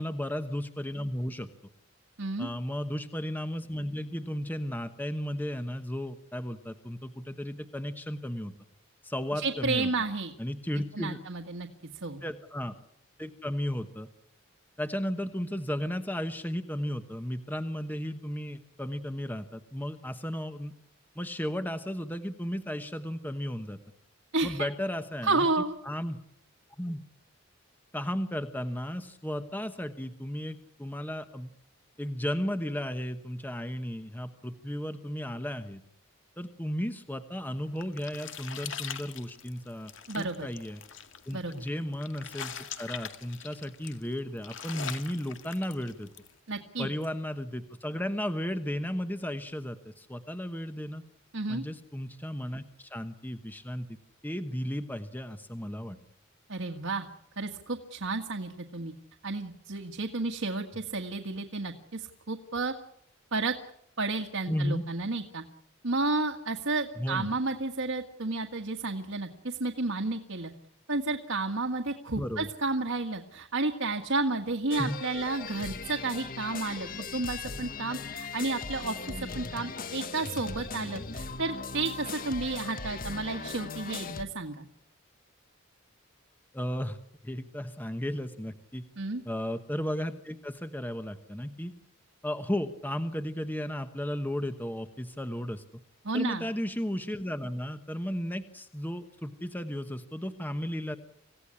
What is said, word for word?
मला बराच दुष्परिणाम होऊ शकतो. अ, हं. मग दुष्परिणामच म्हणजे की तुमच्या नात्यांमध्ये आहे ना, जो काय बोलतात तुमचं कुठेतरी ते कनेक्शन कमी होतं. संवाद जे कमी प्रेम होतो आहे आणि त्यांच्या चिड-चिड नात्यामध्ये नक्कीच. हो. तेच हां, ते कमी होतं. त्याच्यानंतर तुमचं जगण्याचं आयुष्यही कमी होतं. मित्रांमध्येही तुम्ही कमी-कमी राहतात. मग असं न मग शेवट असाच होता की तुम्हीच आयुष्यातून कमी होऊन जाता. मग बेटर असं आहे ना, की हो. काम हं. काम करताना स्वतःसाठी तुम्ही एक तुम्हाला अ, एक जन्म दिला आहे तुमच्या आईने, ह्या पृथ्वीवर तुम्ही आला आहेत. तर तुम्ही स्वतः अनुभव घ्या या सुंदर-सुंदर गोष्टींचा. खूप बरोबर, काही आहे. तुमचं बरोबर. जे मन असेल ते करा. तुमच्यासाठी वेळ द्या. आपण नेहमी लोकांना वेळ देतो. नक्कीच. परिवारांना देतो. सगळ्यांना वेळ देण्यामध्येच आयुष्य जातंय. स्वतःला वेळ देणं हं, हं. म्हणजेच तुमच्या मनाची शांती, विश्रांती ते दिली पाहिजे असं मला वाटतं. अरे वाह! खरंच खूप छान सांगितलं तुम्ही आणि जे जे तुम्ही शेवटचे सल्ले दिले ते नक्कीच खूप अ, फरक पडेल हं, त्यांचा हं. लोकांना नाही का? मग असं हो ना. कामामध्ये जर तुम्ही आता जे सांगितलं नक्कीच मी ते मान्य केलं. पण जर कामामध्ये खूपच बरोबर. काम राहिलं आणि त्याच्यामध्येही आपल्याला घरचं काही काम आलं, कुटुंबाचं पण काम आणि आपल्या ऑफिसचं पण काम एका सोबत आलं, तर ते कसं तुम्ही हाताळता? मला शेवटी हे एकदा सांगा? अ, एकदा सांगेलच नक्की. हं. अ, तर बघा ते कसं करावं लागतं ना, की अ, हो, काम कधी-कधी आहे ना आपल्याला लोड येतो, ऑफिसचा लोड असतो. हो तर मग त्या ना. दिवशी उशीर झाला ना, तर मग नेक्स्ट जो सुट्टीचा दिवस असतो तो फॅमिलीला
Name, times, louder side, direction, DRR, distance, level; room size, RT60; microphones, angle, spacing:
voice 1, 0.0-1.5 2.4-8.5 9.0-9.9 10.4-11.2 12.2-12.7 13.2-14.1 14.8-20.7 21.2-23.8 24.4-25.4 25.8-26.2 26.8-27.0 27.9-31.5 32.0-35.8 36.4-39.9 40.2-40.8 41.3-46.1 46.8-51.0 51.5-53.9 54.2-56.0 64.5-64.8 67.0-67.3 72.1-72.5 74.8-75.0 86.5-87.0 87.2-88.8 89.2-91.7 92.2-95.6 96.1-101.0, equal, 10° left, 9 dB, 1.1 m, -34 dB
voice 2, 2.2-2.5 9.4-10.3 10.8-11.7 12.0-12.2 24.3-24.7 25.2-25.8 40.1-40.5 41.3-41.6 46.5-46.9 51.3-51.6 56.5-57.1 57.4-58.9 59.2-62.7 63.3-63.5 64.0-65.4 65.8-70.5 70.9-84.7 89.0-89.2 96.0-96.5, right 3 dB, 70° right, 3 dB, 1.8 m, -31 dB
sound 1, 37.4-46.3, left 7 dB, 65° left, 2.1 m, -43 dB
sound 2, 74.7-84.2, left 4 dB, 45° left, 1.2 m, -39 dB
27.0 x 16.5 x 9.9 m, 0.75 s
head